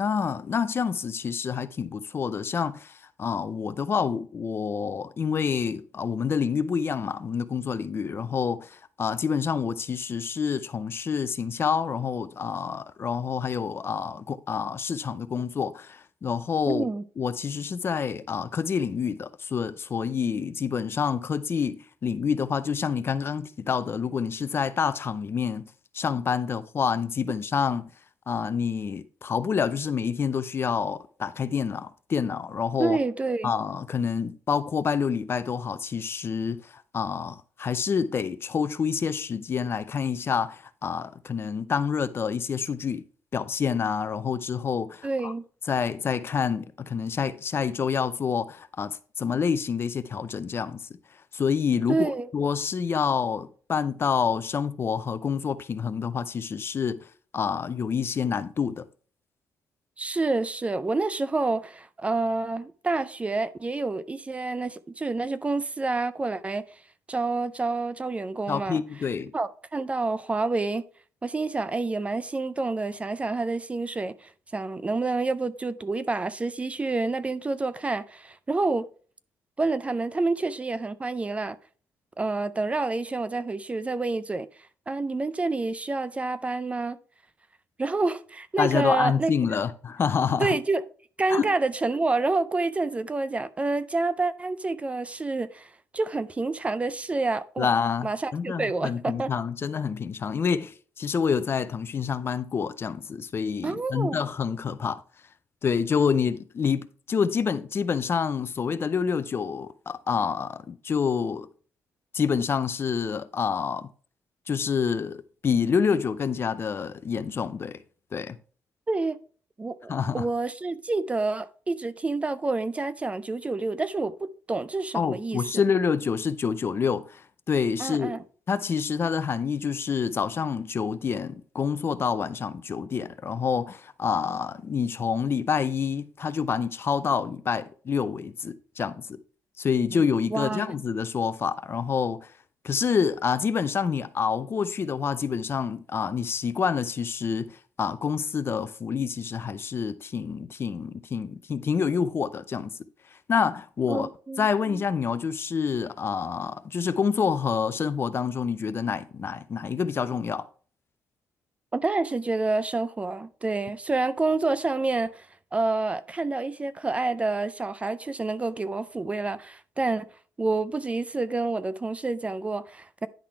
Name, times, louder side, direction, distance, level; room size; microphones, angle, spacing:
voice 1, 0.0-16.9 17.2-25.7 25.9-27.9 28.3-33.0 33.4-43.0 43.3-45.3 45.7-50.8 51.3-57.1 57.3-58.9 68.5-69.3 88.6-90.6 91.3-91.5 97.6-105.0 105.6-111.5 112.1-113.9 114.5-117.8 118.1-118.4 119.9-120.3 124.9-128.2 128.5-139.2 139.6-142.3 142.6-152.7 153.1-154.1 154.4-160.5, left 6 dB, 40° left, 0.5 m, -27 dB
voice 2, 16.7-17.0 32.8-33.5 45.0-45.4 51.9-52.3 60.0-66.6 67.1-68.8 69.3-70.8 71.2-78.9 79.6-81.6 82.2-84.5 84.9-87.0 87.8-89.3 90.4-90.8 91.2-97.7 98.0-99.3 103.6-104.2 118.9-119.2 119.6-125.4 127.8-128.2 139.9-140.0 140.3-140.7 153.9-154.8 161.7-165.3 165.5-170.1 170.4-173.1, right 3 dB, 20° right, 0.4 m, -28 dB
10.0 x 3.9 x 4.5 m
cardioid pair, 100°, 6 cm